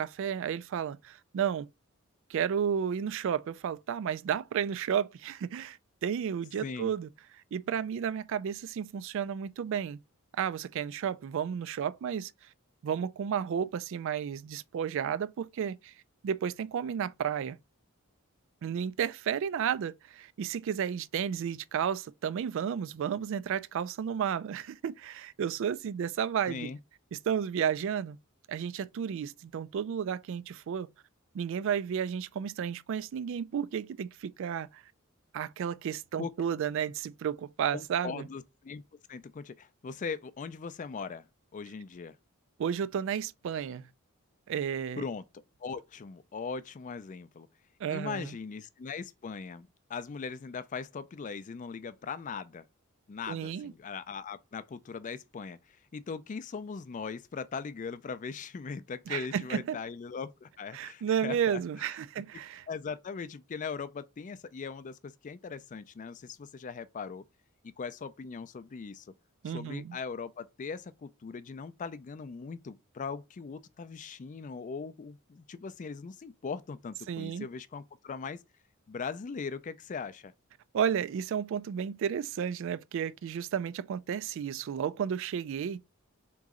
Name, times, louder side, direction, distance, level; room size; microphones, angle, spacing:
voice 1, 0.0-1.7 2.3-5.8 6.0-7.1 7.5-10.0 10.4-12.3 12.8-15.9 16.2-17.6 18.6-26.7 27.3-28.2 28.5-30.9 31.3-34.8 35.3-38.3 42.6-43.9 44.5-45.0 47.8-48.3 53.3-53.7 59.1-59.8 60.7-62.6 69.4-70.0 77.1-77.5 80.7-85.8, right 8 dB, 60° right, 0.3 m, -32 dB
voice 2, 6.6-6.9 26.5-26.8 36.2-36.3 37.7-38.8 39.1-41.3 41.5-42.2 45.0-45.2 45.6-47.5 47.9-52.6 53.1-61.6 62.7-67.2 67.6-69.1 69.5-78.4 78.9-80.3, left 5 dB, 35° left, 0.4 m, -40 dB
3.7 x 3.0 x 3.6 m
head